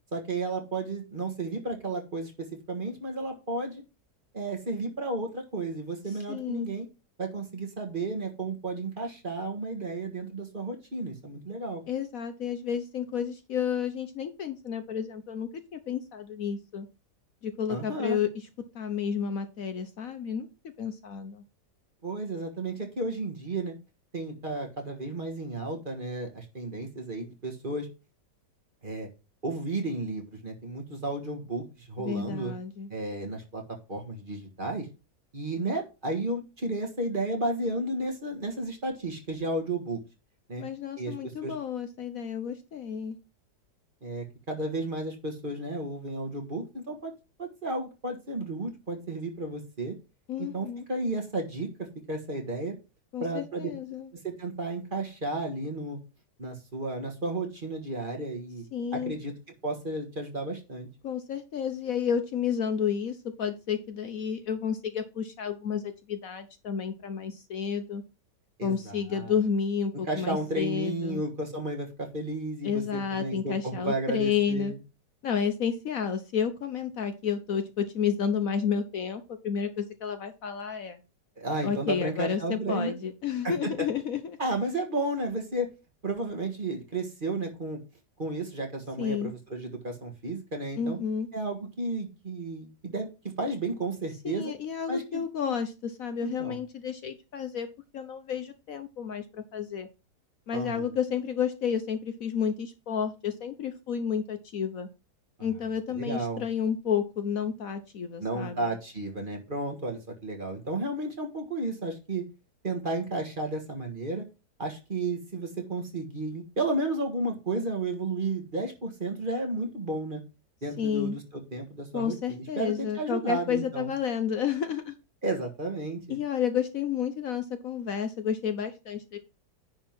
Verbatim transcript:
Só que aí ela pode não servir para aquela coisa especificamente, mas ela pode, eh, servir para outra coisa, e você melhor do que Sim. ninguém vai conseguir saber, né, como pode encaixar uma ideia dentro da sua rotina, isso é muito legal. Exato, e às vezes tem coisas que a gente nem pensa, né, por exemplo, eu nunca tinha pensado nisso, de colocar para Aham. eu escutar mesmo a matéria, sabe, nunca tinha pensado. Pois, exatamente. É que hoje em dia, né, tem tá cada vez mais em alta, né, as tendências aí de pessoas, eh, ouvirem livros, né, tem muitos audiobooks rolando, Verdade. eh, nas plataformas digitais, e, né, aí eu tirei essa ideia baseando nessa nessas estatísticas de audiobooks, né, Mas e nossa, as muito pessoas boa essa ideia, eu gostei. eh, que cada vez mais as pessoas, né, ouvem audiobooks, então pode pode ser algo que pode ser de útil, pode servir para você. Então Uhum, fica aí essa dica, fica essa ideia com para pra certeza. você tentar encaixar ali no na sua na sua rotina diária e Sim, acredito que possa te ajudar bastante. com certeza. E aí otimizando isso, pode ser que daí eu consiga puxar algumas atividades também para mais cedo, consiga Exato. dormir um pouco Encaixar mais um cedo. treininho, que a sua mãe vai ficar feliz e você Exato, também, seu corpo encaixar o vai treino. agradecer. Não, é essencial. Se eu comentar que eu tô, tipo, otimizando mais meu tempo, a primeira coisa que ela vai falar é: Ah, então dá "Ok, para agora encaixar o você treino. pode". Ah, mas é bom, né, você provavelmente cresceu, né, com com isso, já que a sua mãe é Sim. professora de educação física, né, então Uhum. é algo que que que deve que faz bem com certeza, Sim, e é algo mas que eu que gosto, sabe, eu então realmente deixei de fazer, porque eu não vejo tempo mais pra fazer. Mas é algo que aham. eu sempre gostei, eu sempre fiz muito esporte, eu sempre fui muito ativa. Ah, Então eu que também legal. estranho um pouco não estar ativa, Não tá sabe. ativa, né. Pronto, olha só que legal. Então realmente é um pouco isso, acho que tentar encaixar dessa maneira, acho que se você conseguir pelo menos alguma coisa ou evoluir dez por cento já é muito bom, né, dentro do do Sim, seu tempo, da sua com rotina. Espero ter te certeza, qualquer ajudado coisa tá então. valendo. E Exatamente. olha, gostei muito da nossa conversa, gostei bastante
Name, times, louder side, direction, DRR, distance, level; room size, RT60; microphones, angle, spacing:
voice 1, 0.1-2.3 2.7-3.8 4.3-6.9 7.2-11.8 17.7-18.2 22.0-23.7 24.1-27.9 28.8-29.1 29.4-32.5 32.9-33.6 33.9-34.9 35.3-40.0 40.5-40.6 41.0-41.5 44.0-47.1 47.4-50.0 50.4-52.8 53.2-53.7 54.2-56.0 56.4-58.6 58.9-59.3 59.6-60.9 68.6-69.3 70.1-74.8 81.4-82.9 83.4-83.9 84.4-85.7 86.0-87.8 88.2-91.0 91.3-93.1 93.4-94.5 94.9-95.6 96.2-96.6 100.5-100.9 105.9-106.4 108.2-112.2 112.6-114.2 114.6-120.2 120.6-123.9 125.2-126.2, right 2 dB, 30° right, 3 dB, 1.7 m, -33 dB
voice 2, 6.3-6.7 11.9-16.9 17.4-18.3 18.7-20.5 20.8-21.4 32.0-32.9 40.6-43.2 50.3-50.8 53.1-54.1 58.7-59.1 61.0-68.0 68.6-71.2 72.6-74.7 75.2-81.0 81.6-84.4 89.0-89.3 90.8-91.3 94.2-97.7 97.9-99.9 100.5-104.9 105.4-108.7 120.8-121.2 121.9-124.9 126.1-129.2, left 7 dB, 60° left, 9 dB, 1.2 m, -31 dB
10.0 x 3.7 x 6.0 m, 0.29 s
omnidirectional pair, 1.8 m